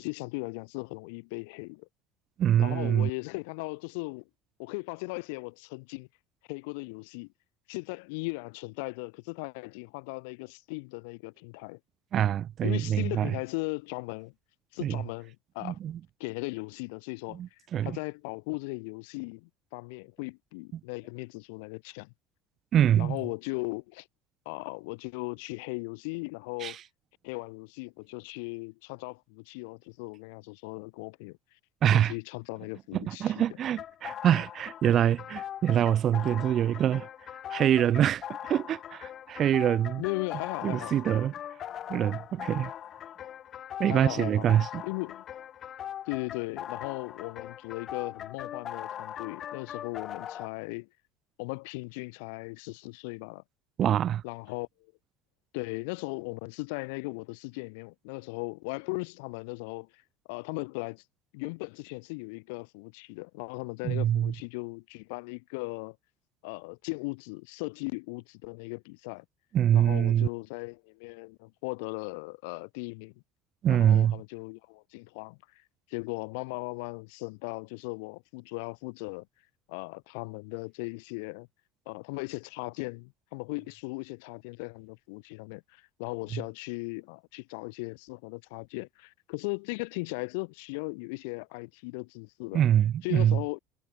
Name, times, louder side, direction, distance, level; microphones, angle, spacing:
voice 1, 0.0-1.9 2.6-4.2 4.6-6.1 6.5-7.3 7.7-11.8 12.6-14.3 14.7-15.8 16.2-17.4 17.8-22.1 23.0-24.1 24.4-26.8 27.2-31.4 31.8-33.5 40.0-40.9 43.9-44.5 44.8-45.2 46.0-50.9 51.4-53.4 54.2-54.7 55.5-60.0 60.3-61.0 61.3-66.0 66.4-69.2 69.7-73.1 73.7-75.4 75.9-79.3 79.7-81.5 81.8-92.6 93.0-93.6, left 29 dB, 80° left, 3.3 m, -37 dB
voice 2, 2.4-3.1 12.1-13.3 14.8-15.0 15.6-16.0 17.3-18.0 20.7-20.8 22.7-23.2 26.6-26.8 31.8-32.1 32.9-37.1 37.5-40.0 40.6-41.3 41.9-42.7 43.8-44.8 53.8-54.2 63.8-64.3 69.5-70.3 73.6-74.2 92.5-93.4, right 10 dB, 30° right, 0.4 m, -25 dB
sound 1, 33.8-50.5, left 10 dB, 30° left, 1.7 m, -40 dB
cardioid pair, 175°, 0 cm